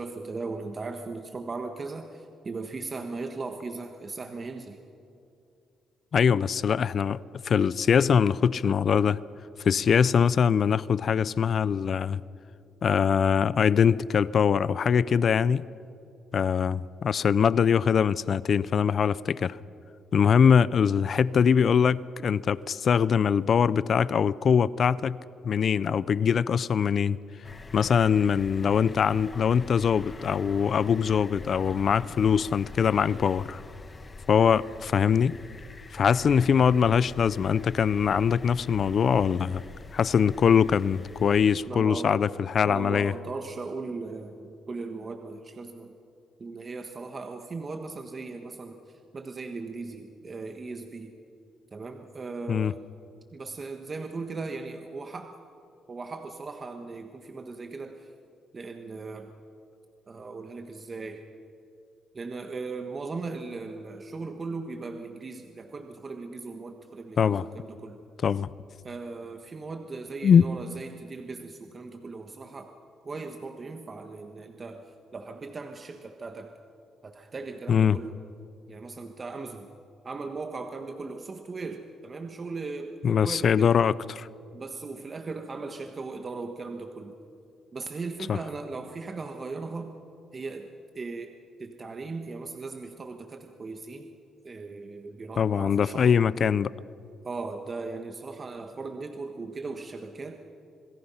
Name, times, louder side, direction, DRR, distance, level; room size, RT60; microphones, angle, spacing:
voice 1, 0.0-4.8 41.7-42.2 42.6-45.9 46.4-51.1 51.7-52.8 53.3-55.3 55.9-58.1 58.5-59.3 60.1-61.2 62.1-68.0 68.8-72.7 73.0-76.5 77.0-78.2 78.7-79.7 80.0-83.8 84.5-87.1 87.7-90.0 90.3-90.7 90.9-91.3 91.6-94.1 94.4-96.1 97.2-100.4, right 3 dB, 35° right, 6 dB, 1.4 m, -38 dB
voice 2, 6.1-7.2 7.4-9.2 9.6-12.2 12.8-15.6 16.3-19.6 20.1-25.2 25.4-27.2 27.7-33.6 34.3-35.3 35.9-39.6 39.9-43.1 52.5-52.7 67.2-67.4 68.2-68.5 70.2-70.4 77.7-78.0 83.0-84.3 88.3-88.4 95.4-96.7, left 7 dB, 55° left, 19 dB, 0.5 m, -22 dB
sound 1, 27.4-41.6, left 3 dB, 30° left, 1.3 m, -44 dB
26.5 x 21.5 x 5.7 m, 2.5 s
cardioid pair, 90°, 0 cm